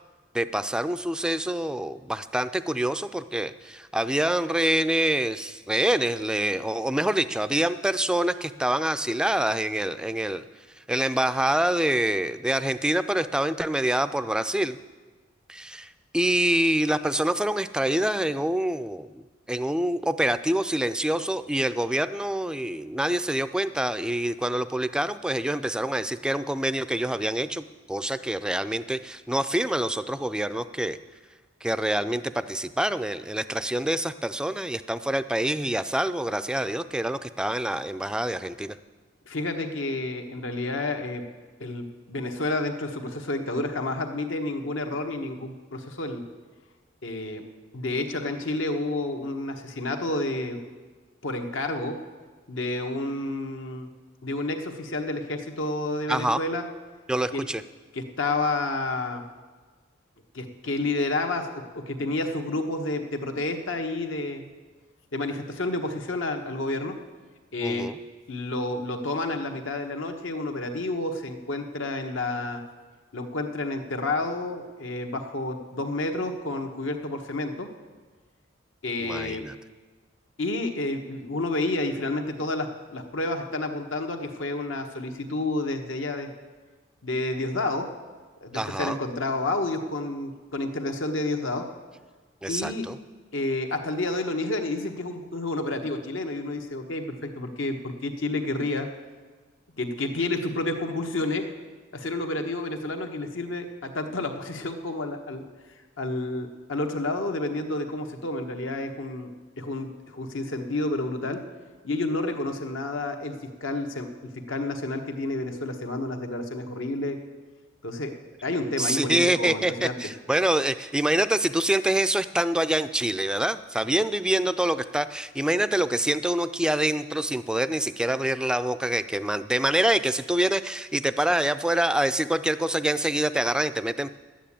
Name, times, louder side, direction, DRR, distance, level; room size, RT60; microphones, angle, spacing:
voice 1, 0.3-10.4 10.9-14.8 15.5-31.0 31.6-38.8 56.1-56.4 57.1-57.6 67.6-68.0 79.0-79.5 88.5-89.0 92.4-93.0 118.8-134.1, right 1 dB, 5° right, 12 dB, 0.3 m, -26 dB
voice 2, 39.3-41.2 41.6-46.2 47.0-47.4 47.7-50.6 51.2-52.0 52.5-53.9 54.2-56.6 57.3-57.4 57.9-59.2 60.3-64.5 65.1-66.9 67.5-67.9 68.3-72.6 73.1-77.7 78.8-79.4 80.4-86.3 87.0-87.9 88.4-91.6 92.5-92.9 93.3-98.9 99.8-101.4 101.9-105.5 106.0-109.3 109.6-111.4 111.8-113.3 113.6-114.1 114.5-117.2 117.8-118.1 118.4-119.9, left 2 dB, 80° left, 5 dB, 1.3 m, -30 dB
11.5 x 9.2 x 8.6 m, 1.4 s
head